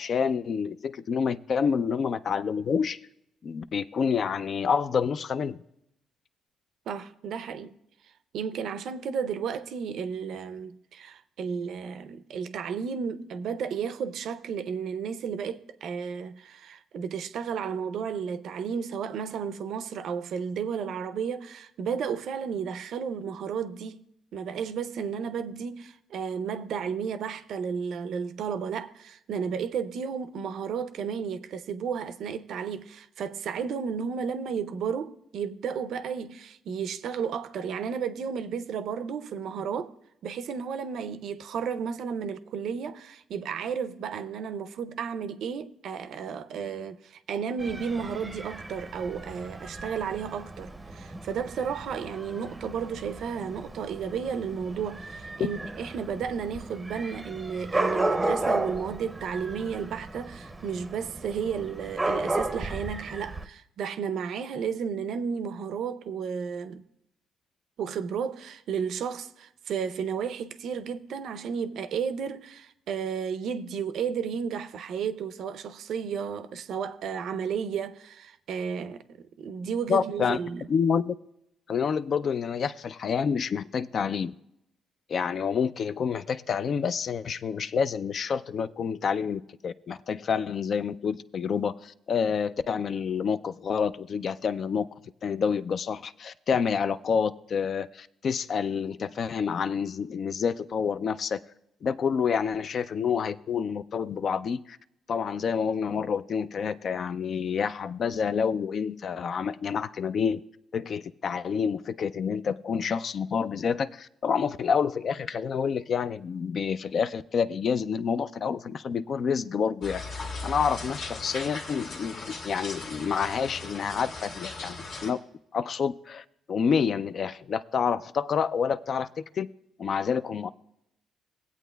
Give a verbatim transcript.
عشان فكره ان هم يكملوا ان هم ما يتعلموش بيكون يعني افضل نسخه منه. صح، ده حقيقي. يمكن عشان كده دلوقتي ال ال التعليم بدأ ياخد شكل إن الناس اللي بقت آه، بتشتغل على موضوع التعليم سواء مثلا في مصر أو في الدول العربية، بدأوا فعلا يدخلوا المهارات دي. ما بقاش بس إن أنا بدي آه، مادة علمية بحتة لل- للطلبة، لأ، ده أنا بقيت أديهم مهارات كمان يكتسبوها أثناء التعليم، فتساعدهم إن هم لما يكبروا يبدأوا بقى ي- يشتغلوا أكتر. يعني أنا بديهم البذرة برضو في المهارات، بحيث ان هو لما ي- يتخرج مثلا من الكلية يبقى عارف بقى ان انا المفروض اعمل ايه، آه، آه، آه، انمي بيه المهارات دي اكتر، او آه، اشتغل عليها اكتر. فده بصراحة يعني نقطة برضو شايفاها نقطة ايجابية للموضوع، ان احنا بدأنا ناخد بالنا ان ان المدرسة والمواد التعليمية البحتة مش بس هي ال- الاساس لحياة ناجحة، لا، ده احنا معاها لازم ننمي مهارات و وخبرات للشخص في في نواحي كتير جدا، عشان يبقى قادر آه، يدي وقادر ينجح في حياته، سواء شخصية سواء آه، عملية. آه، دي وجهة بالظبط. يعني نظري. خليني اقول لك خليني اقول لك برضو ان النجاح في الحياه مش محتاج تعليم. يعني هو ممكن يكون محتاج تعليم، بس مش مش لازم، مش شرط انه يكون تعليم من الكتاب. محتاج فعلا زي ما انت قلت تجربه، آه، تعمل موقف غلط وترجع تعمل الموقف التاني ده ويبقى صح. تعمل علاقات، آه، تسأل انت فاهم عن إز- ان ازاي تطور نفسك. ده كله يعني انا شايف ان هو هيكون مرتبط ببعضيه. طبعا زي ما قلنا مره واثنين وثلاثه، يعني يا حبذا لو انت عم- جمعت ما بين فكره التعليم وفكره ان انت تكون شخص مطور بذاتك. طبعا هو في الاول وفي الاخر خليني اقول لك يعني ب- في الاخر كده بايجاز ان الموضوع في الاول وفي الاخر بيكون رزق برضه يعني. انا اعرف ناس شخصيا يعني معهاش انها عارفه، يعني ما- اقصد اميه من الاخر، لا بتعرف تقرا ولا بتعرف تكتب، ومع ذلك هم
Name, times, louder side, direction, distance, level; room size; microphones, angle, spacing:
voice 1, 0.0-3.0 3.4-5.6 79.9-80.4 80.7-81.1 81.7-84.3 85.1-94.9 95.2-101.4 101.8-104.8 105.1-110.4 110.7-120.0 120.4-124.8 125.0-125.2 125.5-129.1 129.4-129.5 129.8-130.5, left 6 dB, 55° left, 0.3 m, -28 dB
voice 2, 6.9-7.8 8.3-24.0 24.3-39.9 40.2-66.8 67.8-80.7, right 6 dB, 75° right, 0.5 m, -33 dB
Dog / Cat, 47.6-63.5, right 2 dB, 20° right, 0.6 m, -34 dB
sound 1, 119.8-125.1, left 3 dB, 70° left, 1.8 m, -38 dB
19.5 x 8.2 x 2.2 m
cardioid pair, 90°, 0 cm